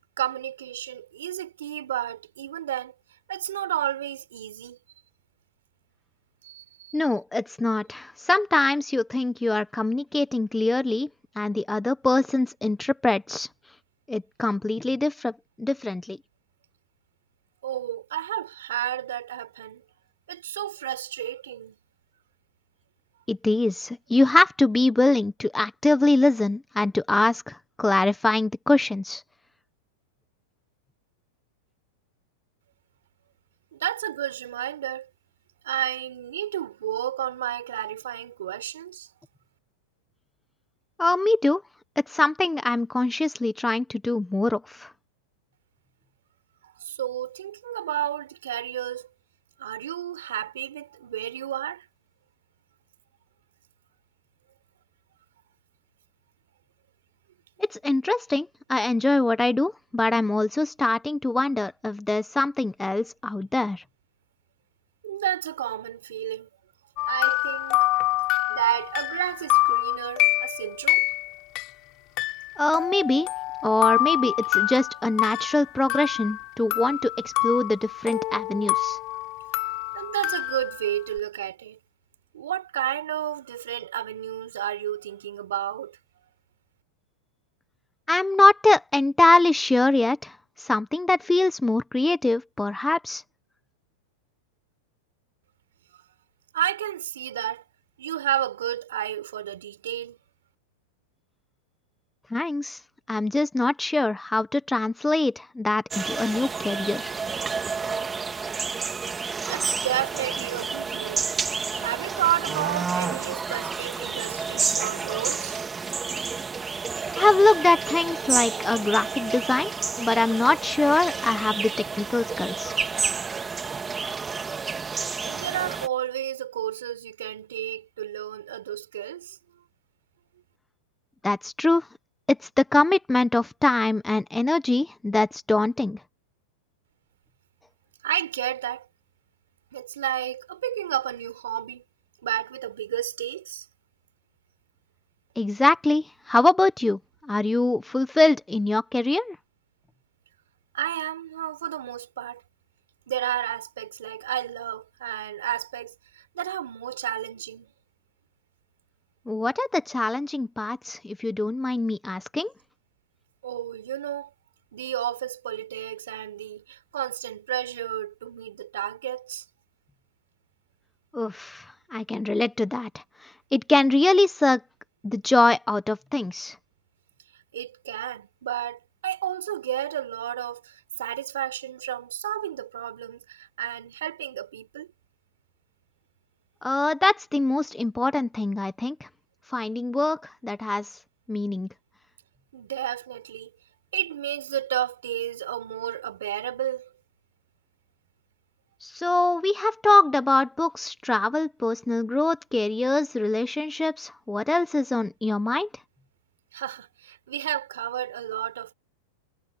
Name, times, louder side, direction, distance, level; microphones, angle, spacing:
voice 1, 0.2-2.9 3.3-4.8 6.4-7.0 17.6-19.8 20.3-21.8 33.7-35.1 35.6-39.1 46.8-49.1 49.6-51.9 65.0-66.5 67.1-67.9 68.5-71.1 79.9-81.8 82.3-86.0 96.5-97.6 98.0-100.2 109.5-111.3 111.7-115.7 125.3-129.4 138.0-138.9 139.7-141.8 142.2-143.7 150.7-152.4 153.1-157.7 163.4-164.3 164.7-169.5 177.5-184.9 192.5-193.5 193.9-196.9 206.5-208.7, right 11 dB, 85° right, 5.3 m, -31 dB
voice 2, 6.9-11.1 11.4-13.5 14.1-16.2 23.3-29.2 41.0-41.6 42.1-44.9 57.6-63.8 72.6-73.3 73.6-77.1 77.4-79.0 88.1-90.3 90.6-93.2 102.3-102.8 103.1-107.1 117.1-119.7 120.0-122.7 131.2-131.8 132.3-136.0 145.4-149.4 159.3-162.5 171.1-171.6 171.9-172.9 173.5-174.6 175.0-176.5 186.6-189.1 189.5-190.9 191.3-191.7 198.8-205.7, left 2 dB, 5° left, 1.2 m, -23 dB
sound 1, 67.0-71.7 72.2-76.5 76.7-81.2, left 19 dB, 40° left, 4.4 m, -26 dB
sound 2, 105.9-125.9, right 5 dB, 15° right, 2.0 m, -30 dB
supercardioid pair, 155°, 0 cm